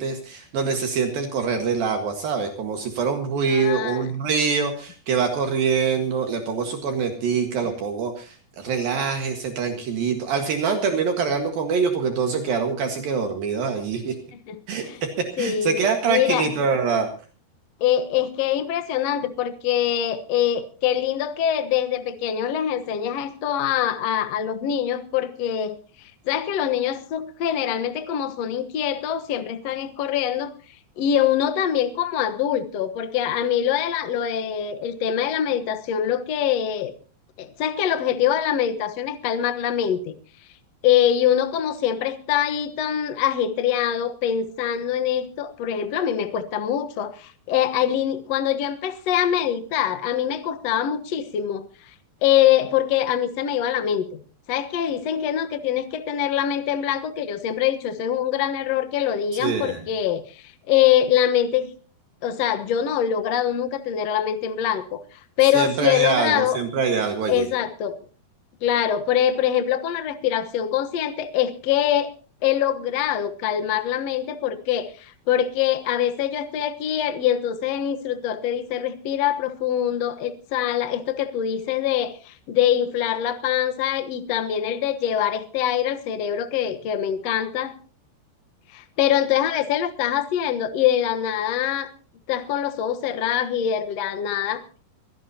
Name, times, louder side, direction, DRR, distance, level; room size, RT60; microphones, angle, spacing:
voice 1, 0.0-14.1 14.7-17.1 59.4-59.8 65.5-67.5, right 5 dB, 65° right, 5 dB, 3.3 m, -24 dB
voice 2, 3.5-4.1 14.3-15.0 15.4-15.8 16.0-16.5 17.8-30.5 31.0-36.9 37.4-40.1 40.8-51.7 52.2-54.2 54.5-61.7 62.2-66.6 67.3-68.0 68.6-72.1 72.4-87.8 88.7-91.9 92.3-94.6, left 10 dB, 65° left, 8 dB, 1.7 m, -24 dB
24.5 x 16.5 x 2.9 m, 0.38 s
omnidirectional pair, 4.7 m